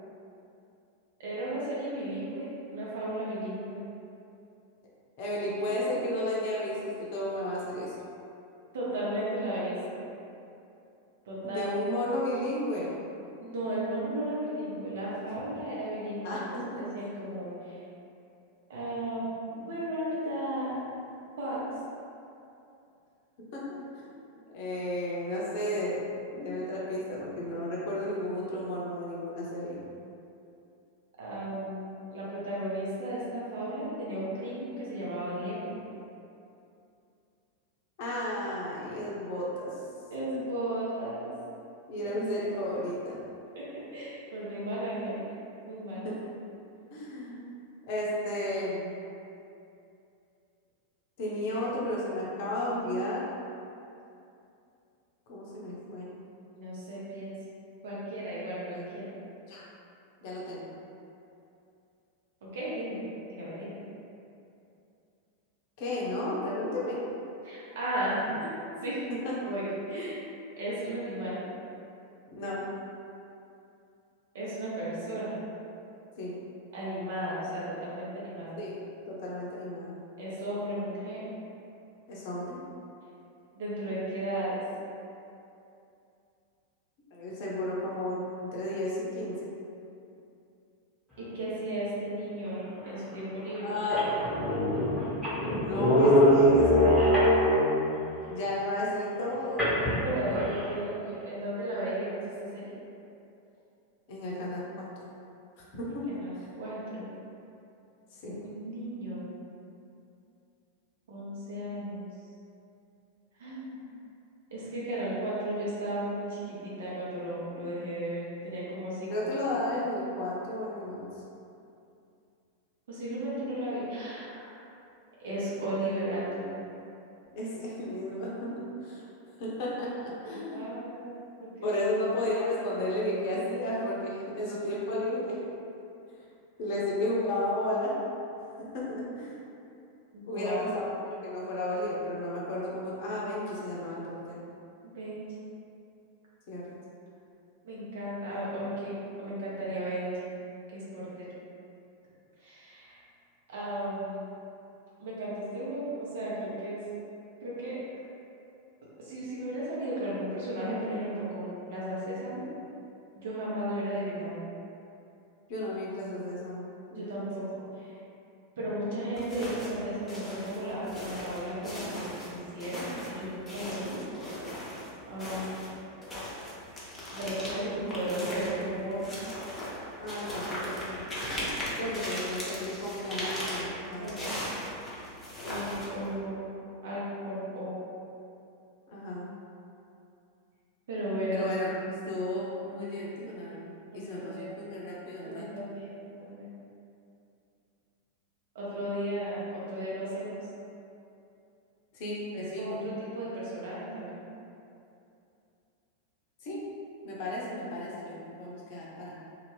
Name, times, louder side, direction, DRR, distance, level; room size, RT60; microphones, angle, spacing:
voice 1, 1.2-3.8 8.7-9.8 11.2-11.9 13.4-17.8 18.7-19.3 19.6-20.8 21.4-21.6 31.2-35.7 40.1-41.3 42.0-42.4 43.5-45.2 45.6-46.1 51.5-51.6 56.5-57.3 57.8-59.1 62.5-63.0 63.3-63.8 67.4-68.5 68.8-69.0 69.4-70.1 70.6-71.5 74.3-75.4 76.7-78.5 80.2-81.2 83.5-84.6 91.2-93.7 100.0-102.7 106.1-107.1 108.3-109.3 111.1-112.1 113.4-113.8 114.5-119.1 122.9-124.6 125.2-126.6 130.2-131.8 136.7-136.8 140.1-140.8 144.8-145.5 147.6-148.9 149.2-150.3 150.7-151.3 152.4-153.0 153.5-154.3 155.0-156.8 157.4-157.8 159.0-162.5 163.1-164.4 166.9-167.4 167.8-167.9 168.6-174.0 175.1-175.7 177.1-179.1 181.9-182.0 183.9-184.3 185.4-186.4 186.8-187.7 190.9-191.7 193.9-194.7 195.2-196.5 198.5-200.4 202.3-204.2, right 1 dB, 60° right, -7 dB, 0.9 m, -35 dB
voice 2, 5.2-7.9 11.4-13.0 16.2-16.8 23.5-24.1 24.5-29.8 38.0-39.7 41.9-43.2 46.0-46.1 46.9-47.4 47.9-48.9 51.2-53.2 55.3-56.1 58.7-58.9 59.5-59.6 60.2-60.7 65.8-67.0 69.9-70.3 72.3-72.6 76.2-76.4 78.6-78.8 79.1-79.9 82.1-82.6 87.1-89.5 93.6-94.0 95.3-96.9 98.3-99.6 104.1-104.9 105.6-106.4 108.2-108.4 119.1-121.1 127.3-129.0 129.4-130.8 131.6-135.4 136.6-138.0 138.7-139.4 140.3-144.4 146.5-146.7 165.5-167.5 174.1-174.4 180.0-181.1 181.7-184.3 188.9-189.3 191.3-195.4 201.9-202.9 206.4-206.6 207.0-209.2, left 1 dB, 50° left, -5 dB, 0.7 m, -33 dB
sound 1, 92.9-93.0 93.5-93.6 93.8-97.9 99.6-100.7, equal, ahead, 1.2 m, -23 dB
sound 2, 169.2-169.8 170.1-174.9 175.2-186.1, equal, 15° left, 0.7 m, -38 dB
2.5 x 2.4 x 3.3 m, 2.6 s
figure-of-eight pair, 90°, 0 cm